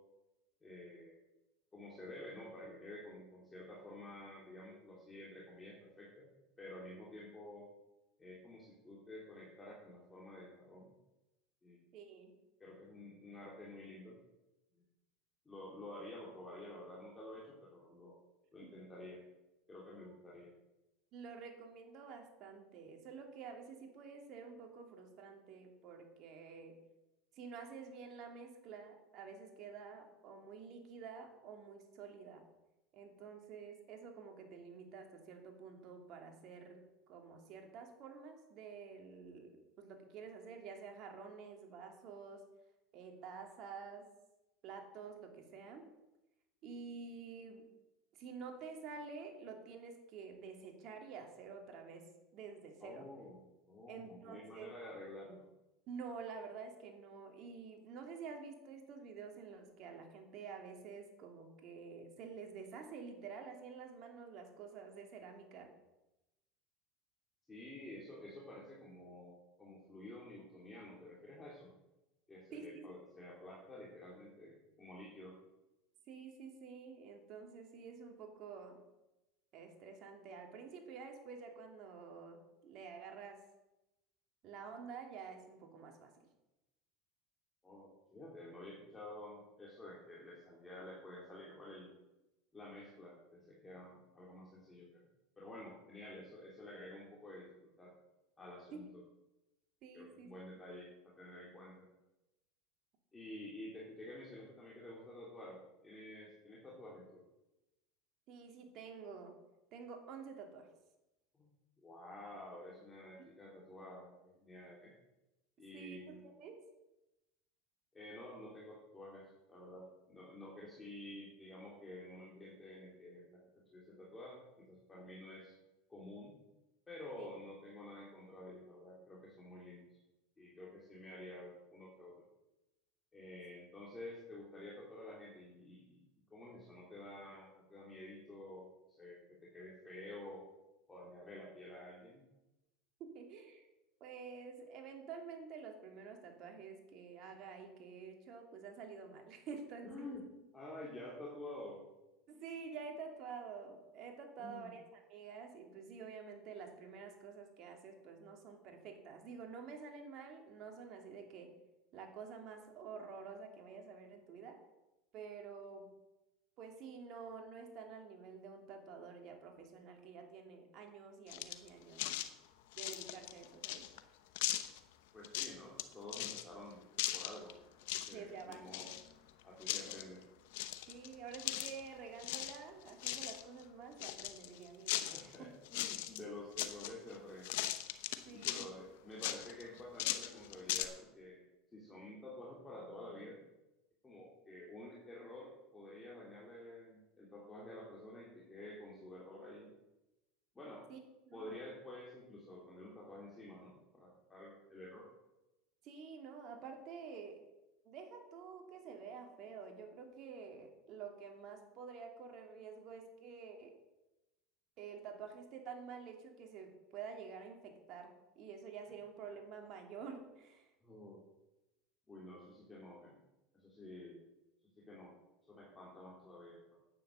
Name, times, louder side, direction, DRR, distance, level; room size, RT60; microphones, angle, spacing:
voice 1, 0.6-1.1 1.7-6.3 6.6-7.7 8.2-10.9 11.6-11.8 12.6-14.2 15.4-18.2 18.5-19.2 19.7-20.5 52.8-53.4 53.7-55.5 67.5-71.7 72.3-75.3 87.6-91.9 92.5-94.9 95.4-97.9 98.4-99.0 99.9-101.9 103.1-105.6 105.8-107.2 111.3-111.5 111.8-114.9 115.6-116.2 117.9-123.4 123.7-125.5 125.9-126.4 126.9-130.0 130.4-132.1 133.1-136.0 136.3-138.7 139.0-140.4 140.9-142.3 149.8-151.8 154.4-154.8 175.1-177.6 177.9-178.9 179.4-180.2 185.1-187.6 188.3-191.5 191.7-193.5 194.0-199.7 200.5-200.8 201.3-205.0 220.8-221.2 222.1-223.1 223.5-224.2 224.8-225.2 225.5-226.8, left 1 dB, 15° left, -5 dB, 3.4 m, -51 dB
voice 2, 11.9-12.3 18.6-18.7 21.1-26.8 27.4-32.4 32.9-36.8 37.1-42.4 42.9-44.1 44.6-45.8 46.6-47.7 48.2-52.0 52.3-53.0 53.9-54.7 55.9-65.7 72.5-72.8 76.1-78.8 79.5-82.4 82.6-83.4 84.4-86.1 98.7-98.8 99.8-100.3 108.3-109.3 109.7-110.7 115.7-116.6 127.2-127.3 143.0-143.6 144.0-150.1 152.3-161.5 161.9-164.6 165.1-165.9 166.6-172.1 172.8-173.8 178.1-178.8 180.9-185.5 188.2-188.6 200.9-201.0 201.2-201.7 205.8-207.4 207.8-213.7 214.8-218.1 218.4-220.7, right 5 dB, 50° right, 3 dB, 2.9 m, -49 dB
sound 1, 171.3-171.7 172.0-172.3 172.7-174.0 174.4-174.8 175.2-175.8 176.1-176.4 177.0-177.5 177.8-178.1 178.4-179.3 179.6-180.0 180.5-181.9 182.2-182.6 182.9-183.4 184.0-185.4 185.6-186.2 186.6-187.2 187.4-188.7 189.2-190.8, left 14 dB, 80° left, 0.9 m, -39 dB
10.5 x 9.3 x 6.5 m, 0.96 s
supercardioid pair, 120°, 0 cm